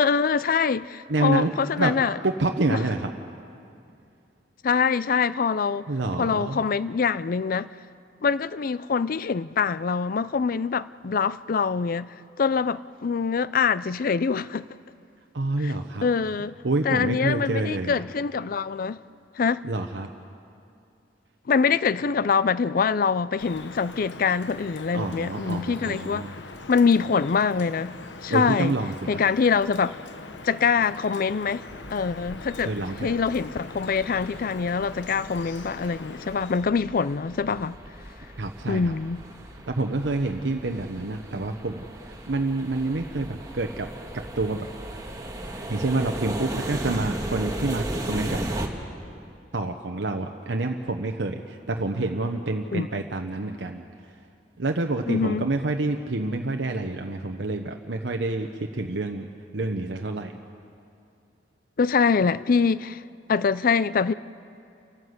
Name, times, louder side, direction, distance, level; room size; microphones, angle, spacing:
voice 1, 0.0-2.2 4.6-5.9 6.2-7.7 8.2-14.6 15.6-15.7 16.0-16.5 16.8-19.0 19.4-19.6 21.5-26.3 26.7-28.0 28.2-28.8 29.1-30.0 30.4-31.7 31.9-37.8 38.7-39.2 52.7-52.9 55.1-55.5 61.8-63.0 63.3-64.1, left 5 dB, 50° left, 0.4 m, -24 dB
voice 2, 1.1-2.0 2.2-3.1 5.9-6.6 15.3-16.1 16.6-18.0 19.6-20.1 24.9-26.3 28.3-29.2 32.6-33.1 38.4-38.9 39.7-44.7 45.7-48.4 49.5-53.9 54.6-59.3 59.5-60.3, right 2 dB, 80° right, 0.9 m, -28 dB
Drip, 23.4-36.7, left 3 dB, 85° left, 1.1 m, -42 dB
sound 1, 31.7-48.7, right 1 dB, 20° right, 1.7 m, -37 dB
29.0 x 12.5 x 8.0 m
head